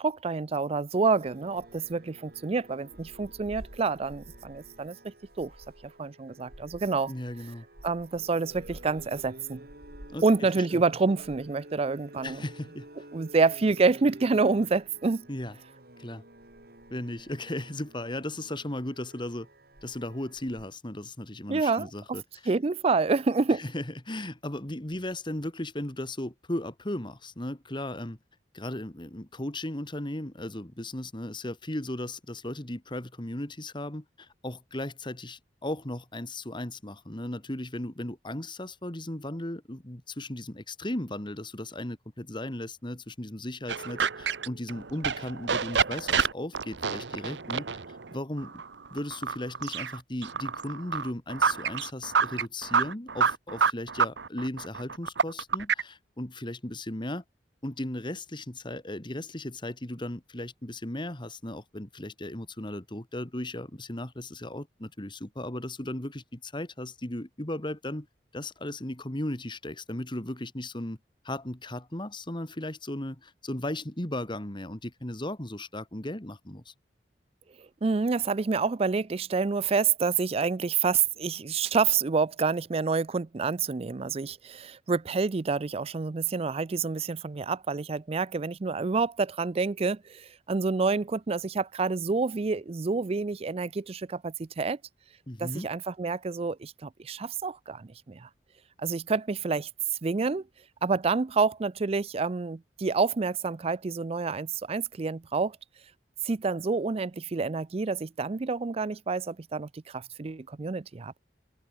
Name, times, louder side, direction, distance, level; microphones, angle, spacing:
voice 1, 0.0-5.5 6.0-7.1 7.8-9.6 10.2-12.4 13.1-15.3 21.5-22.2 22.5-23.6 77.8-94.8 95.4-98.3 98.8-99.7 100.0-100.4 100.8-105.6 106.2-111.2, right 4 dB, 35° right, 0.4 m, -28 dB
sound 1, 0.9-20.7, right 1 dB, 60° right, 5.8 m, -50 dB
voice 2, 7.1-7.7 10.1-10.2 10.5-10.8 12.2-12.9 15.3-15.5 16.0-16.2 16.9-19.5 19.8-22.5 23.6-28.2 28.5-48.5 48.9-57.2 57.6-68.1 68.3-71.0 71.2-76.7 95.3-95.7, left 1 dB, 25° left, 2.2 m, -36 dB
sound 2, 43.7-55.8, right 6 dB, 85° right, 1.1 m, -28 dB
head